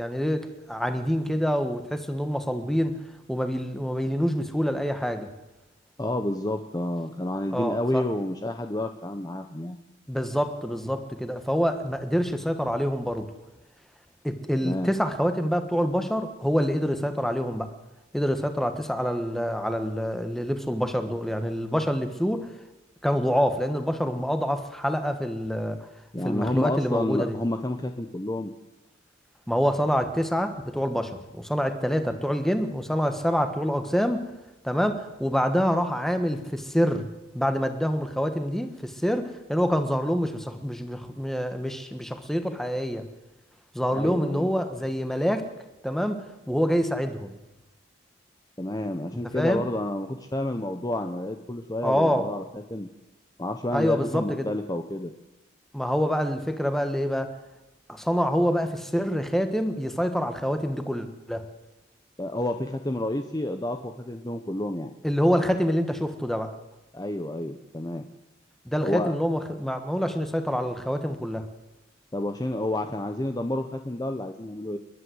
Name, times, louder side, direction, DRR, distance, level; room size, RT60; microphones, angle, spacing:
voice 1, 0.0-2.9 3.3-5.3 7.5-8.0 10.1-13.3 14.2-17.7 18.1-22.5 23.0-25.9 26.2-27.4 29.5-34.2 34.6-37.1 37.3-43.1 43.7-45.4 45.8-47.3 49.3-49.7 51.8-52.3 53.7-54.5 55.7-57.3 57.9-61.5 65.0-66.5 68.7-71.5, equal, ahead, 8 dB, 1.4 m, -26 dB
voice 2, 6.0-9.8 14.5-14.9 26.1-28.5 43.9-44.5 48.6-52.9 53.4-55.1 62.2-64.9 66.9-68.0 68.8-69.1 72.1-74.8, left 1 dB, 20° left, 6 dB, 0.9 m, -29 dB
29.5 x 11.0 x 8.0 m, 1.0 s
head